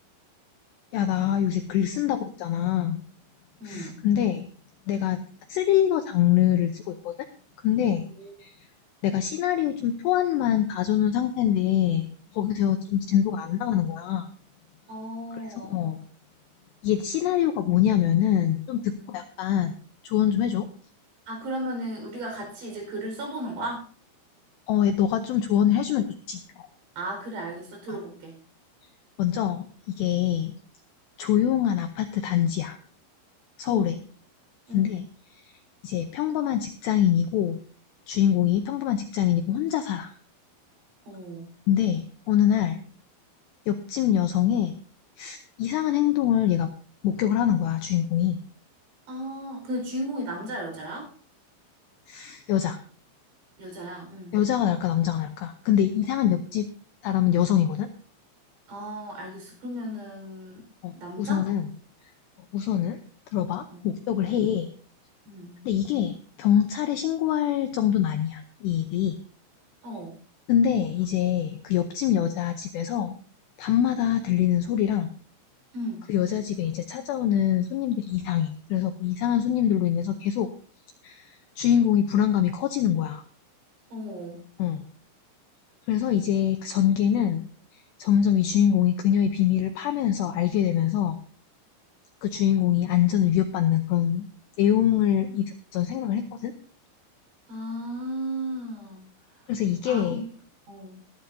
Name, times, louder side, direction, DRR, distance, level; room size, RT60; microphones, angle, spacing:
voice 1, 0.9-3.0 3.6-4.5 4.9-5.2 5.5-7.1 7.6-8.1 8.4-8.5 9.0-12.0 12.3-14.3 15.7-16.0 16.8-19.7 20.0-20.7 24.7-26.7 29.2-29.7 30.0-30.5 31.2-32.8 33.6-34.0 34.7-35.0 35.8-37.6 38.1-40.1 41.7-42.8 43.7-44.8 45.2-46.7 47.0-48.4 52.1-52.8 54.3-56.7 57.0-57.9 60.8-61.6 62.5-63.0 63.3-64.7 65.7-69.2 70.5-73.2 73.6-75.1 76.1-80.5 81.0-83.2 84.6-84.8 85.9-87.5 88.0-91.2 92.2-94.3 94.6-96.5 99.5-100.2, left 10 dB, 85° left, 7 dB, 2.4 m, -24 dB
voice 2, 3.6-4.0 8.1-8.3 14.9-15.8 21.3-23.8 27.0-28.4 33.7-34.0 34.7-35.0 41.1-41.5 49.1-51.1 53.6-54.4 58.7-60.7 60.9-61.4 63.7-63.9 64.3-64.4 65.2-65.6 69.8-70.2 75.7-76.1 83.9-84.4 97.5-99.1 99.8-100.3 100.7-101.0, right 1 dB, 55° right, 1 dB, 6.7 m, -35 dB
20.5 x 12.0 x 2.7 m, 0.40 s
omnidirectional pair, 5.9 m